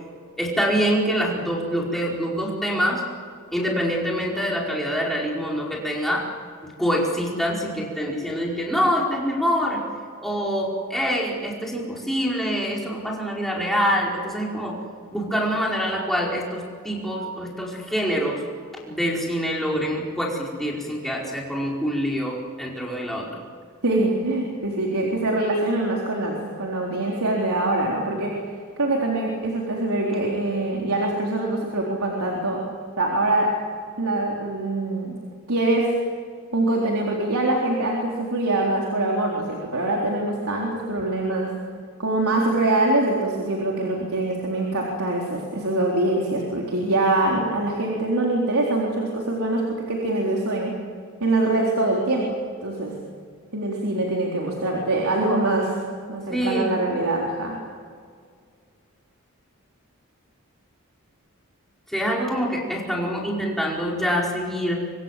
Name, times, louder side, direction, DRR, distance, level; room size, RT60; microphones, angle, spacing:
voice 1, 0.4-3.0 3.5-6.3 6.6-9.8 10.2-14.8 15.1-18.4 18.9-23.4 56.3-56.8 61.9-64.8, equal, ahead, -3 dB, 4.9 m, -25 dB
voice 2, 23.8-28.3 28.8-32.6 33.0-33.5 34.0-35.1 35.5-35.9 36.5-41.5 42.0-50.7 51.2-52.3 52.6-52.9 53.5-55.8 56.1-57.6, right 2 dB, 80° right, -2 dB, 3.9 m, -24 dB
25.5 x 24.5 x 7.6 m, 2.1 s
head